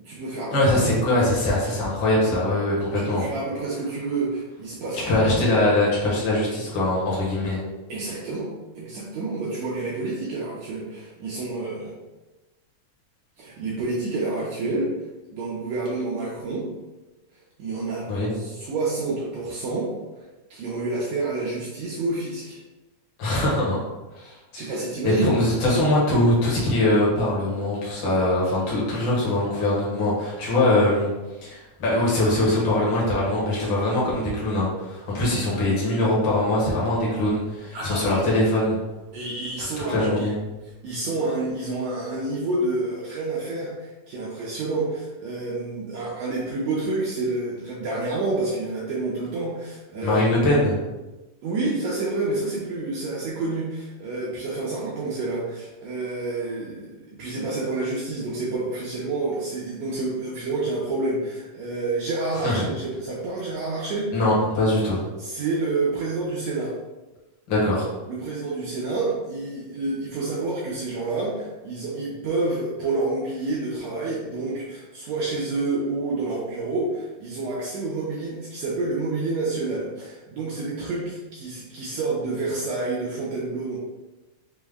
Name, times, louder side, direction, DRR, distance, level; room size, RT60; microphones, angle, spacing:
voice 1, 0.0-0.8 2.9-5.5 7.9-12.0 13.4-14.9 15.3-16.7 17.6-19.9 20.2-22.6 24.5-25.4 37.7-38.3 39.1-40.3 40.8-50.3 51.4-64.1 65.2-66.7 68.1-83.8, right 3 dB, 75° right, -5 dB, 1.6 m, -28 dB
voice 2, 0.5-3.2 5.1-7.6 18.1-18.3 23.2-23.8 24.2-24.7 25.0-31.1 31.4-38.8 39.9-40.3 50.0-50.7 62.4-62.7 64.1-65.0 67.5-67.9, left 1 dB, 65° left, -5 dB, 1.2 m, -22 dB
5.2 x 2.1 x 3.5 m, 1.1 s
omnidirectional pair, 3.6 m